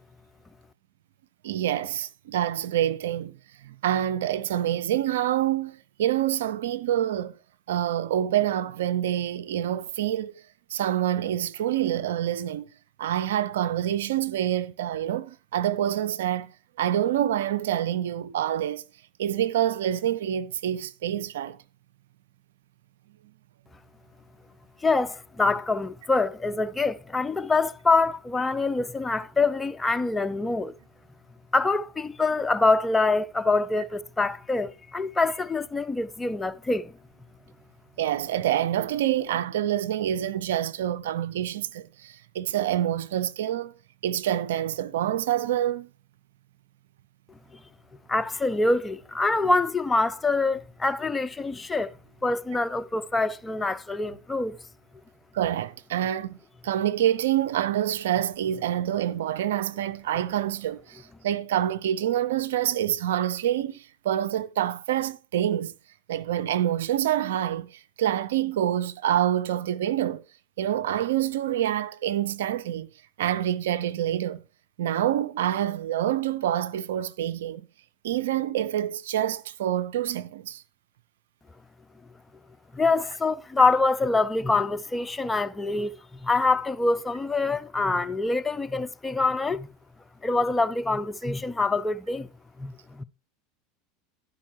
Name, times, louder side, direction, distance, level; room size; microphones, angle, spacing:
voice 1, 1.4-3.4 3.6-7.4 7.7-10.4 10.7-12.7 13.0-18.8 19.2-21.6 38.0-43.7 44.0-45.9 55.3-56.4 56.6-65.7 66.1-70.2 70.6-72.9 73.2-74.4 74.8-77.6 78.0-80.6, right 11 dB, 80° right, 0.6 m, -27 dB
voice 2, 24.8-30.7 31.5-36.9 48.1-51.9 52.2-54.6 82.7-89.7 90.2-92.3 92.6-93.0, left 3 dB, 15° left, 0.6 m, -25 dB
11.5 x 5.4 x 4.5 m
hypercardioid pair, 95°, 0 cm